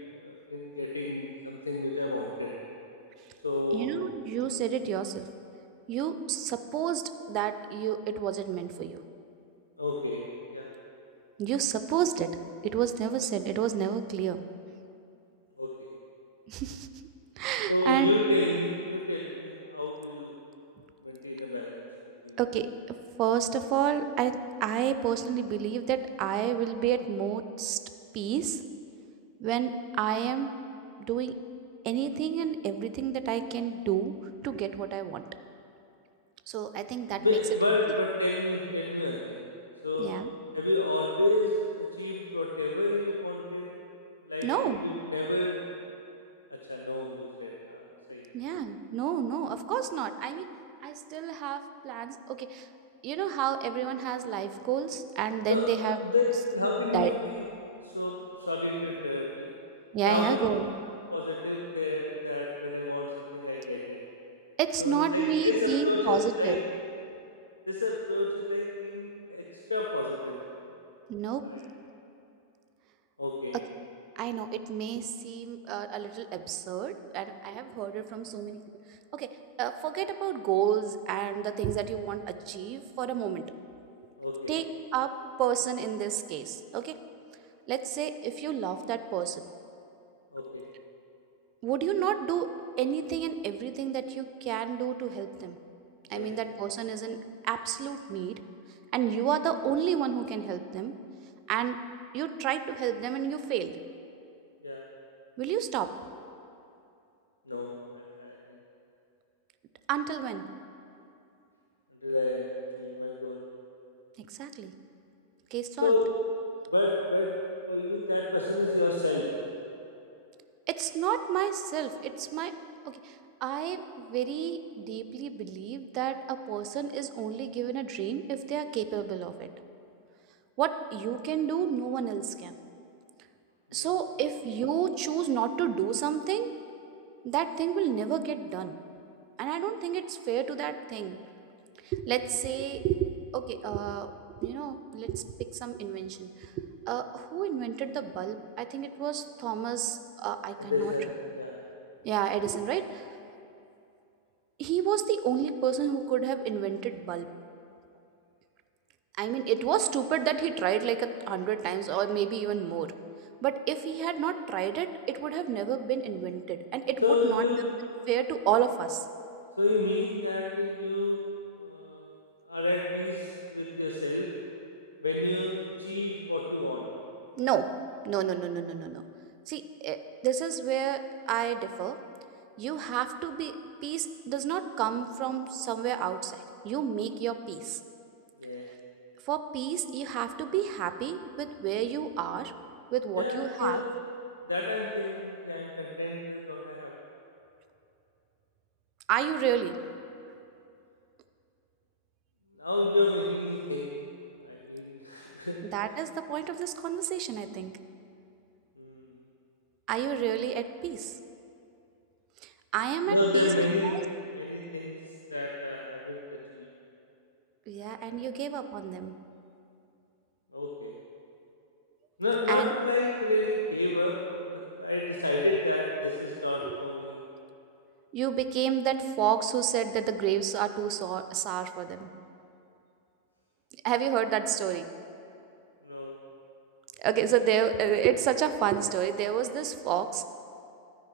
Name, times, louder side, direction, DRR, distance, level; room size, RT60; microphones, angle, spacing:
voice 1, 0.2-2.5 3.4-4.0 9.8-10.2 10.5-10.7 15.6-15.9 17.7-20.3 21.0-21.8 22.2-22.4 37.1-39.4 39.8-40.1 40.5-43.7 44.3-45.6 46.5-47.8 48.1-48.2 55.5-55.7 56.0-57.4 57.8-59.5 60.1-60.4 61.1-64.0 64.8-66.6 67.7-69.4 69.7-70.4 71.4-71.6 73.2-73.6 84.2-84.6 90.3-90.6 96.1-96.3 104.6-104.8 107.5-108.6 112.0-112.5 112.8-113.4 115.8-116.0 116.7-117.3 117.7-119.3 133.7-134.0 150.7-151.6 167.0-167.6 169.6-171.2 171.6-172.1 172.5-174.3 175.0-176.9 188.4-188.7 193.2-193.8 194.5-196.9 202.6-203.9 204.4-205.6 208.8-209.2 213.1-214.0 214.3-215.0 215.3-216.7 217.8-218.2 220.5-220.9 222.2-227.2 235.8-236.1, left 2 dB, 80° left, 1 dB, 0.5 m, -29 dB
voice 2, 3.7-5.3 5.9-9.0 11.4-12.3 12.6-14.4 16.5-16.9 17.4-18.1 22.4-27.8 28.1-28.6 29.4-30.5 31.0-31.4 31.8-34.1 34.4-35.2 36.5-37.4 40.0-40.3 44.4-44.8 48.3-50.5 50.8-52.7 53.0-56.0 56.7-57.1 59.9-60.7 64.6-66.6 71.1-71.4 74.2-78.6 79.1-79.3 79.6-83.5 84.5-84.7 84.9-87.0 87.7-89.4 91.6-92.5 92.8-95.6 96.1-97.2 97.4-98.4 98.9-101.0 101.5-101.8 102.1-103.8 105.4-105.9 109.9-110.5 114.2-114.7 115.5-116.0 120.7-122.5 122.8-129.5 130.6-132.6 133.7-136.5 137.2-138.8 139.4-141.2 141.8-150.9 152.0-153.1 154.6-157.3 159.2-162.9 163.4-167.4 168.1-169.1 177.4-177.7 178.0-179.0 179.5-182.0 182.6-183.6 183.8-187.8 188.7-188.8 189.3-192.5 192.9-193.8 199.1-199.8 205.6-207.8 209.9-211.1 212.4-214.1 217.7-219.1 222.5-222.7 226.6-226.8 228.1-232.1 233.8-234.9 237.0-240.2, right 9 dB, 40° right, 11 dB, 0.4 m, -30 dB
12.5 x 5.0 x 4.4 m, 2.7 s
figure-of-eight pair, 90°, 0 cm